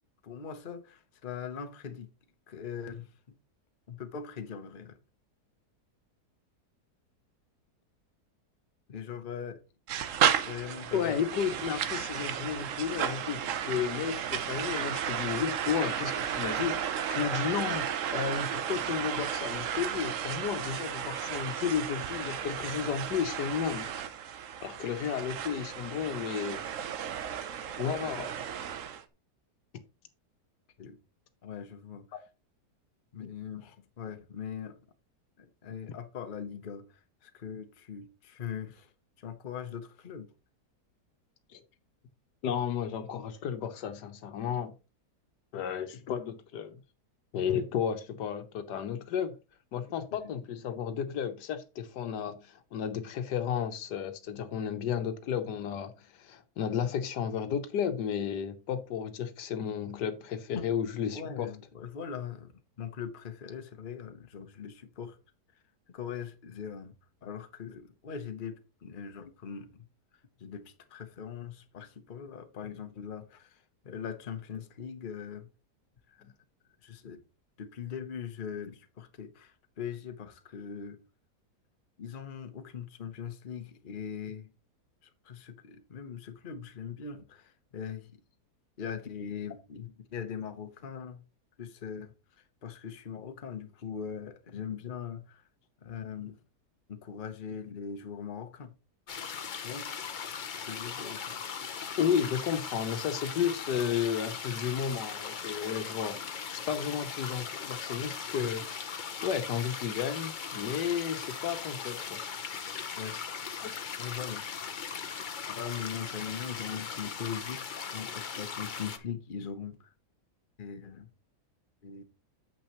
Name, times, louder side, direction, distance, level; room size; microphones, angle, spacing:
voice 1, 0.2-2.1 2.5-3.1 3.9-5.0 8.9-9.6 10.4-11.1 11.5-11.6 30.8-31.0 31.4-32.2 33.1-34.8 35.4-36.9 37.2-38.9 39.2-40.3 50.2-50.3 60.5-60.7 61.1-65.2 65.9-66.9 67.2-69.9 70.4-73.6 73.8-75.5 76.8-77.2 77.6-81.0 82.0-84.5 85.2-88.1 88.8-91.2 91.6-92.1 92.6-95.4 95.8-96.4 96.9-98.7 99.5-99.9 100.7-101.4 105.0-105.1 113.0-113.5 114.0-114.5 115.5-119.9 120.6-121.1 121.8-122.0, left 7 dB, 35° left, 1.0 m, -41 dB
sound 1, 9.9-29.0, right 9 dB, 60° right, 1.0 m, -33 dB
voice 2, 10.9-23.9 24.6-26.8 27.8-28.3 29.7-29.8 32.1-32.2 41.5-41.6 42.4-44.8 45.5-46.8 47.3-49.4 49.7-61.5 76.2-76.3 102.0-106.2 106.5-108.7 109.2-112.2 113.6-113.7, left 8 dB, 85° left, 1.5 m, -33 dB
sound 2, 99.1-119.0, left 7 dB, 55° left, 0.5 m, -39 dB
8.6 x 7.4 x 3.0 m
omnidirectional pair, 1.8 m